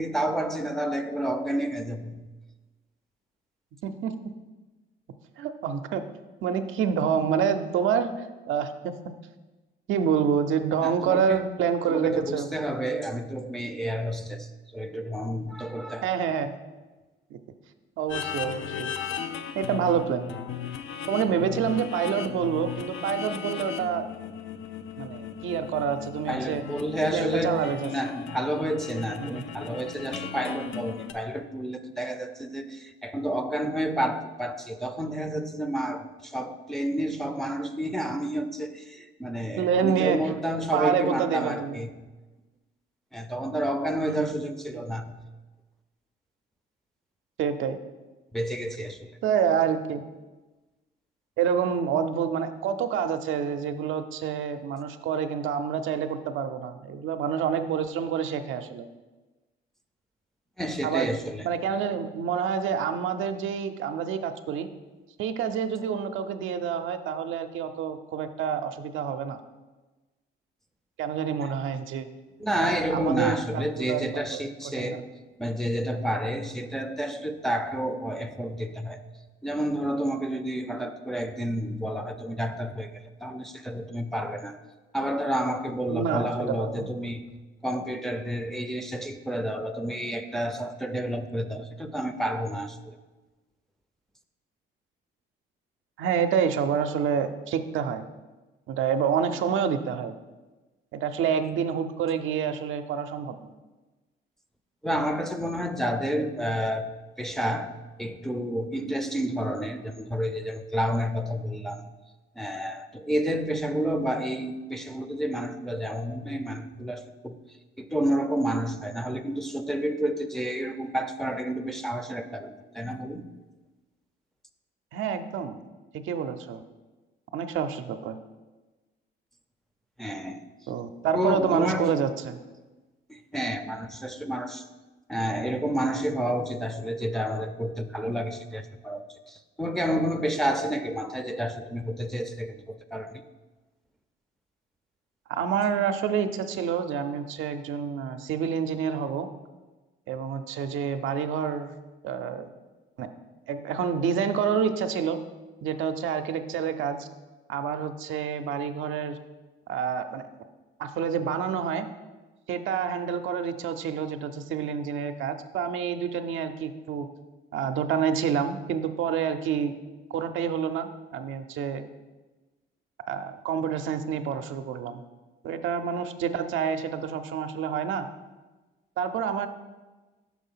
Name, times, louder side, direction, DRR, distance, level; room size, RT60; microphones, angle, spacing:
voice 1, 0.0-2.2 10.8-11.4 11.9-14.5 14.7-16.1 26.3-27.6 27.9-41.9 43.1-45.2 48.3-49.1 60.6-61.5 72.4-75.1 75.4-79.1 79.4-84.6 84.9-87.3 87.6-93.0 104.8-111.8 112.4-117.4 117.8-123.3 130.0-130.4 131.1-131.9 133.1-134.6 135.1-143.2, equal, ahead, 6 dB, 0.5 m, -30 dB
voice 2, 3.8-4.1 5.4-6.0 6.4-8.9 9.9-12.5 16.0-16.5 17.3-17.4 18.0-18.9 19.5-20.3 21.1-24.0 25.0-26.6 27.1-27.9 29.2-29.5 39.6-40.2 40.7-41.8 44.0-44.4 44.7-44.8 47.4-47.8 49.2-50.0 51.4-58.9 60.8-61.1 61.4-64.7 65.2-69.4 71.0-72.1 72.6-75.0 85.9-86.9 96.0-98.0 98.7-100.1 100.9-103.5 124.9-125.6 125.9-126.6 127.3-128.2 130.7-132.4 145.3-149.3 150.1-151.7 152.0-152.5 153.0-153.1 153.5-155.2 155.6-157.1 157.5-159.2 159.7-160.2 160.8-161.9 162.5-167.1 167.5-169.8 170.1-171.9 173.1-175.0 175.4-178.1 179.0-179.5, right 7 dB, 80° right, 8 dB, 0.5 m, -28 dB
sound 1, 18.1-31.1, left 8 dB, 75° left, 0.5 m, -37 dB
6.1 x 4.1 x 5.5 m, 1.2 s
cardioid pair, 90°, 20 cm